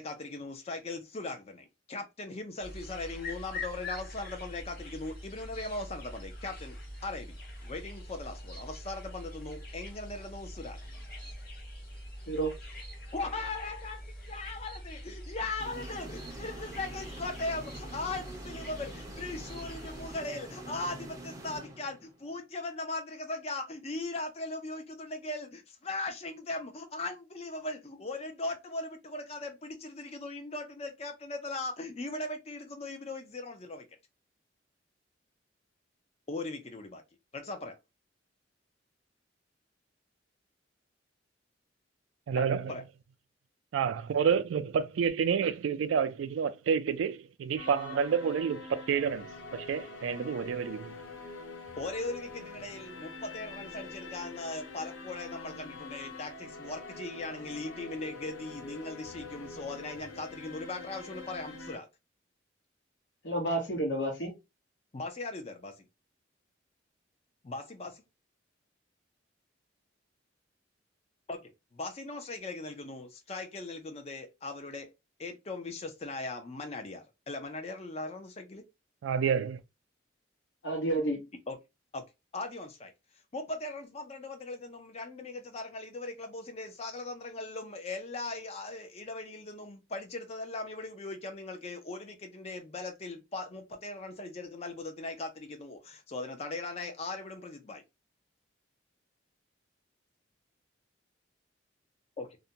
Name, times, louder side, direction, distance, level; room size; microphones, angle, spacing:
voice 1, 0.0-6.7 7.0-7.4 7.6-10.8 13.1-14.0 14.3-33.9 36.3-37.0 37.3-37.8 42.4-42.8 51.8-61.9 64.9-65.7 67.4-68.0 71.3-74.9 75.2-78.6 81.5-81.6 81.9-82.0 82.3-82.9 83.3-97.8 102.2-102.3, left 2 dB, 35° left, 0.5 m, -39 dB
sound 1, 2.6-20.2, left 1 dB, 50° left, 1.2 m, -44 dB
voice 2, 12.3-12.6 63.2-64.4 80.6-81.2, right 1 dB, 70° left, 1.0 m, -30 dB
sound 2, 15.6-22.4, right 2 dB, 20° right, 0.5 m, -45 dB
voice 3, 42.3-42.7 43.7-51.0 79.0-79.6, right 7 dB, 85° right, 0.3 m, -29 dB
sound 3, 47.6-61.8, left 3 dB, 90° left, 0.8 m, -45 dB
2.5 x 2.1 x 2.7 m
head